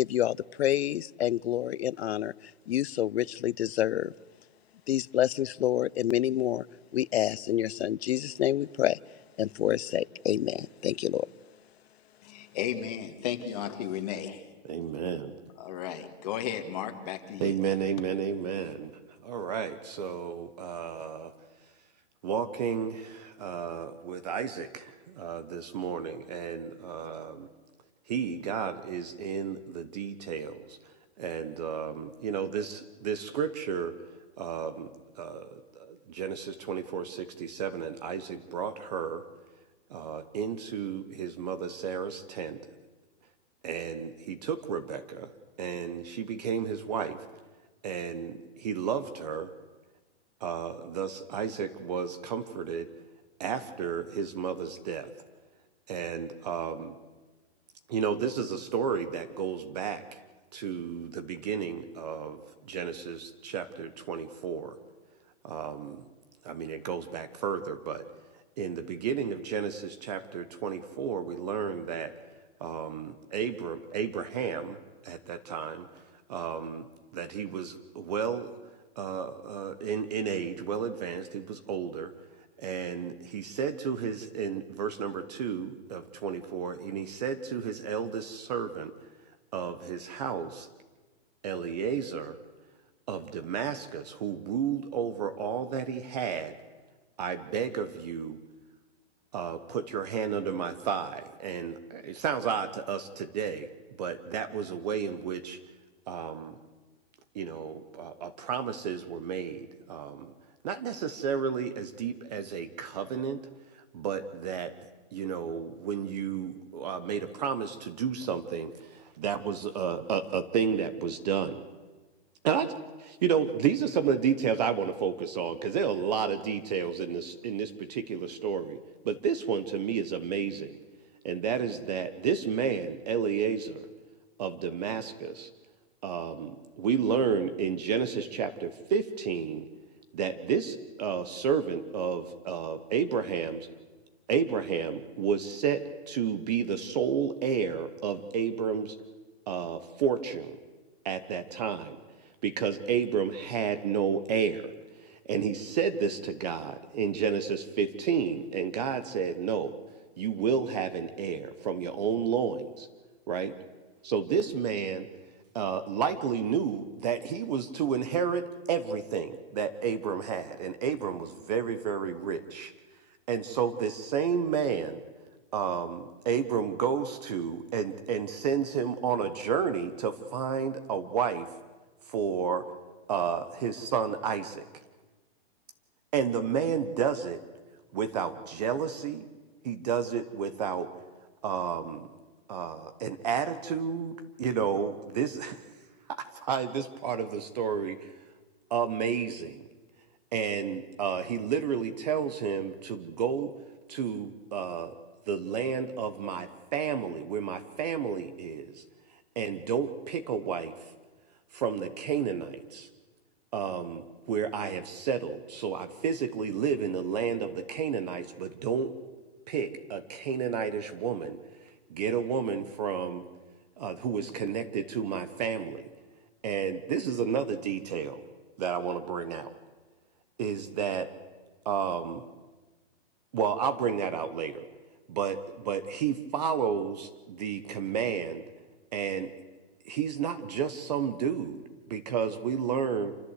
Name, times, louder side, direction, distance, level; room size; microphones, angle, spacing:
voice 1, 0.0-2.3 2.7-4.1 4.9-6.7 6.9-9.0 9.4-11.3, left 12 dB, 65° left, 0.6 m, -28 dB
voice 2, 12.2-14.4 15.6-17.5, left 9 dB, 35° left, 1.9 m, -34 dB
voice 3, 14.6-15.3 17.4-21.3 22.2-27.5 28.1-30.8 31.2-33.9 34.4-34.9 35.2-39.2 39.9-42.6 43.6-45.3 45.6-47.2 47.8-49.5 50.4-52.9 53.4-55.1 55.9-57.0 57.9-60.2 60.5-64.7 65.4-66.0 66.4-68.0 68.6-72.1 72.6-74.8 75.0-75.9 76.3-78.5 79.0-82.1 82.6-88.9 89.5-90.7 91.4-92.4 93.1-96.5 97.2-98.4 99.3-103.7 104.0-105.6 106.1-106.6 107.3-110.3 110.6-113.4 113.7-114.7 115.1-121.6 122.4-122.7 123.0-128.8 129.0-130.8 131.2-133.9 134.4-135.5 136.0-139.7 140.1-143.7 144.3-149.0 149.5-150.6 151.0-159.7 160.2-162.9 163.3-163.5 164.0-165.1 165.5-172.7 173.3-175.0 175.5-181.5 182.0-182.6 183.1-184.6 186.1-187.4 187.9-189.2 189.6-190.9 191.4-192.1 192.5-195.6 196.1-198.2 198.7-199.6 200.3-203.5 203.9-204.9 205.3-208.8 209.4-210.9 211.5-212.9 213.5-218.9 219.5-223.2 223.8-225.9 226.4-228.2 228.6-229.5 230.4-231.1 231.6-232.2 233.3-234.6 235.1-238.4 238.9-239.3 239.8-241.6 241.9-243.1, right 7 dB, 35° right, 1.1 m, -31 dB
28.0 x 14.0 x 8.2 m
hypercardioid pair, 170°, 34 cm